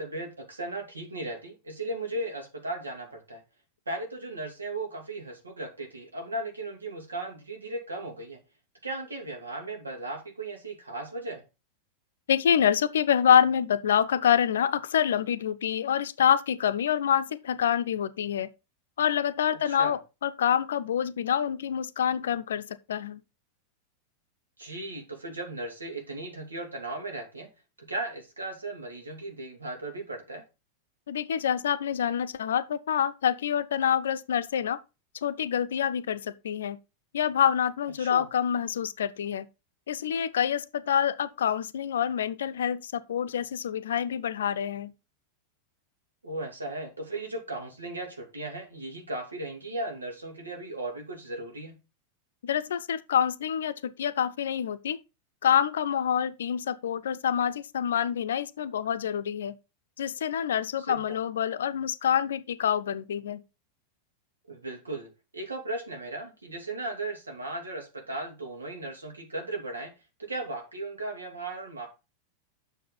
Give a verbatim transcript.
तबीयत अक्सर ना ठीक नहीं रहती, इसीलिए मुझे अस्पताल जाना पड़ता है। पहले तो जो नर्सें हैं वो काफी हंसमुख लगती थी, अब ना लेकिन उनकी मुस्कान धीरे धीरे कम हो गई है। तो क्या उनके व्यवहार में बदलाव की कोई ऐसी खास वजह है? देखिए, नर्सों के व्यवहार में बदलाव का कारण ना अक्सर लंबी ड्यूटी और स्टाफ की कमी और मानसिक थकान भी होती है। और लगातार अच्छा। तनाव और काम का बोझ भी ना उनकी मुस्कान कम कर सकता है। जी, तो फिर जब नर्सें इतनी थकी और तनाव में रहती हैं, तो क्या इसका असर मरीजों की देखभाल पर भी पड़ता है? तो देखिए, जैसा आपने जानना चाहा, तो हाँ, थकी और तनावग्रस्त नर्सें ना छोटी गलतियां भी कर सकती हैं या भावनात्मक अच्छा। जुड़ाव कम महसूस करती है। इसलिए कई अस्पताल अब काउंसलिंग और मेंटल हेल्थ सपोर्ट जैसी सुविधाएं भी बढ़ा रहे हैं। वो ऐसा है, तो फिर ये जो काउंसलिंग या छुट्टियां हैं, यही काफी रहेंगी या नर्सों के लिए अभी और भी कुछ जरूरी है? दरअसल सिर्फ काउंसलिंग या छुट्टियां काफी नहीं होती। काम का माहौल, टीम सपोर्ट और सामाजिक सम्मान भी ना इसमें बहुत जरूरी है, जिससे ना नर्सों का सही कहा। मनोबल और मुस्कान भी टिकाऊ बनती है। बिल्कुल। एक और प्रश्न है मेरा कि जैसे ना अगर समाज और अस्पताल दोनों ही नर्सों की कद्र बढ़ाएं, तो क्या वाकई उनका व्यवहार और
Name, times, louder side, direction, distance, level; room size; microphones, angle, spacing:
voice 1, 0.0-3.4 3.9-8.4 8.8-11.4 19.7-20.0 24.6-27.5 27.8-30.4 38.0-38.3 46.2-51.8 60.8-61.2 64.5-69.9 70.2-71.9, right 2 dB, 75° right, 2.5 m, -36 dB
voice 2, 12.3-18.5 19.0-23.2 31.1-34.8 35.2-36.8 37.1-39.5 39.9-44.9 52.4-55.0 55.4-59.5 60.0-63.4, left 9 dB, 65° left, 0.6 m, -26 dB
7.6 x 6.5 x 3.9 m
figure-of-eight pair, 90°, 0 cm